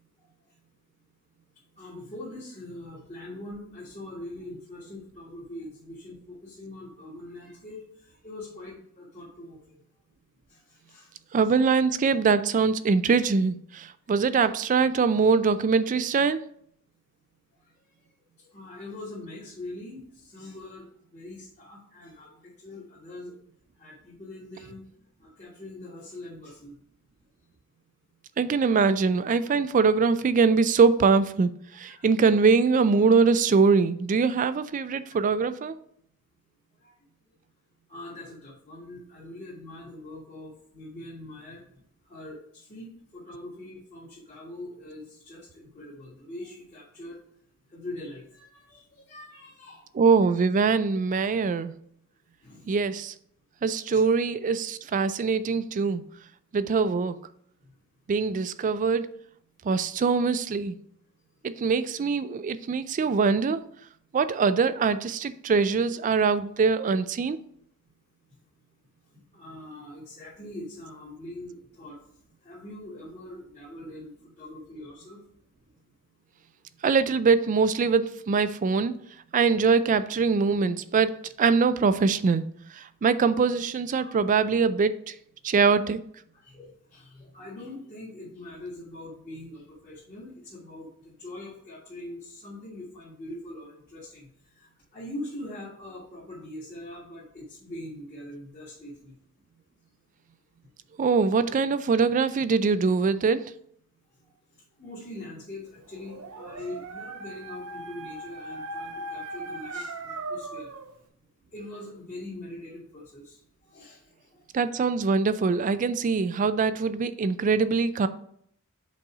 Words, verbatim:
Uh, before this uh, planned one, I saw a really interesting photography exhibition focusing on urban landscape. It was quite uh, thought provoking. Urban landscape, that sounds intriguing. Was it abstract or more documentary style? Uh, it was a mix, really. Some were very stark and architectural, others had people in them uh, capturing the hustle and bustle. I can imagine. I find photography can be so powerful in conveying a mood or a story. Do you have a favorite photographer? Uh, that's a tough one. I really admire the work of Vivian Meyer. Her street photography from Chicago is just incredible. The way she captured everyday life. Oh, Vivian Mayer. Yes, her story is fascinating too, with her work being discovered posthumously. It makes me it makes you wonder what other artistic treasures are out there unseen. Uh, exactly, it's a humbling thought. Have you ever dabbled in photography yourself? A little bit, mostly with my phone. I enjoy capturing moments, but I'm no professional. My compositions are probably a bit chaotic. I don't think it matters about being a professional. It's about the joy of capturing something you find beautiful or interesting. I used to have a proper D S L R, but it's been gathering dust lately. Oh, what kind of photography did you do with it? Mostly landscapes, actually. I love getting out into nature and trying to capture the light and atmosphere. It was a very meditative process. That sounds wonderful. I can see how that would be incredibly calm.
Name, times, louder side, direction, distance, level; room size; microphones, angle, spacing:
voice 1, 1.8-9.8 10.5-11.1 18.4-23.3 23.8-24.8 25.2-26.7 31.9-32.1 35.1-35.2 36.8-36.9 37.9-41.6 42.0-47.2 47.7-49.8 52.4-52.7 53.9-54.0 57.6-57.7 69.1-72.0 72.4-75.2 84.0-84.3 86.4-94.3 94.5-99.1 104.8-110.7 111.5-114.4, left 1 dB, 35° left, 1.7 m, -42 dB
voice 2, 11.3-16.4 28.4-35.8 50.0-51.7 52.7-53.1 53.6-56.0 56.5-57.2 58.1-59.1 59.6-60.8 61.4-63.6 64.1-67.4 76.8-79.0 79.3-82.5 82.7-85.1 85.4-86.0 101.0-103.5 114.5-118.1, right 5 dB, 35° right, 0.3 m, -23 dB
Dog, 105.9-110.9, right 2 dB, 75° right, 0.7 m, -38 dB
5.3 x 4.1 x 4.8 m
head